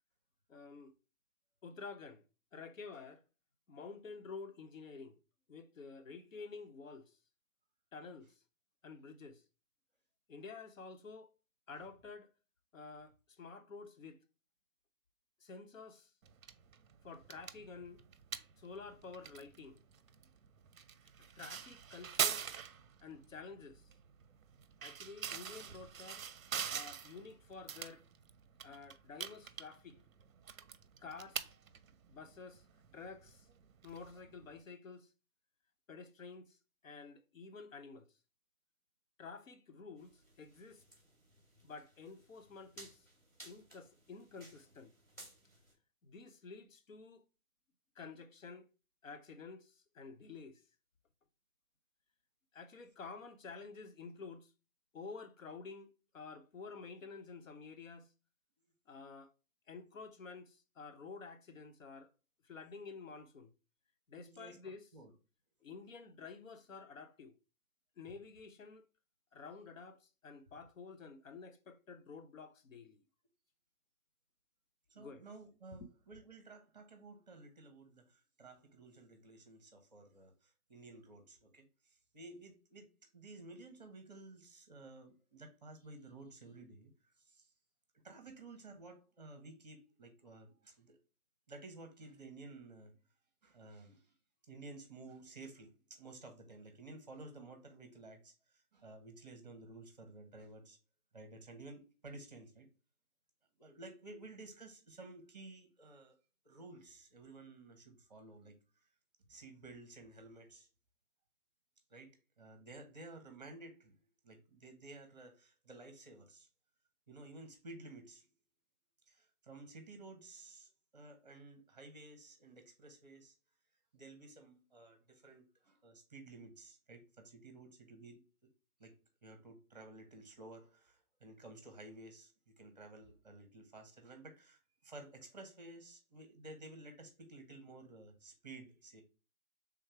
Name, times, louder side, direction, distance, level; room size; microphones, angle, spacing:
voice 1, 0.5-0.9 1.6-2.2 2.5-3.2 3.7-5.2 5.5-7.1 7.9-8.3 8.8-9.4 10.3-11.3 11.7-12.3 12.7-14.2 15.4-16.1 17.0-18.0 18.6-19.8 21.2-22.5 23.0-23.9 24.8-26.3 26.7-28.0 28.6-30.0 31.0-31.5 32.1-32.6 32.9-33.5 33.8-35.1 35.9-36.6 36.8-38.1 39.2-40.8 41.6-43.1 43.4-44.9 46.0-47.2 48.0-48.7 49.0-50.6 52.5-54.5 54.9-58.1 58.9-59.3 59.7-62.1 62.4-63.5 64.1-64.9 65.6-67.4 68.0-68.9 69.3-73.0 75.0-75.2 75.8-75.9, left 4 dB, 60° left, 0.7 m, -50 dB
sound 1, 16.2-34.6, right 8 dB, 65° right, 0.5 m, -44 dB
sound 2, 40.0-45.7, right 2 dB, 10° left, 1.6 m, -59 dB
voice 2, 64.1-64.6 64.9-65.1 74.9-86.9 87.2-87.5 88.0-91.0 91.5-92.9 93.4-94.0 94.5-98.3 98.7-100.8 101.1-102.7 103.6-106.2 106.4-108.6 109.3-110.7 111.9-113.9 114.2-116.5 117.1-118.3 119.1-123.3 123.9-128.2 128.8-129.0 129.2-132.3 132.6-139.0, right 2 dB, 30° right, 0.9 m, -54 dB
3.5 x 3.3 x 4.4 m
hypercardioid pair, 175°, 45 cm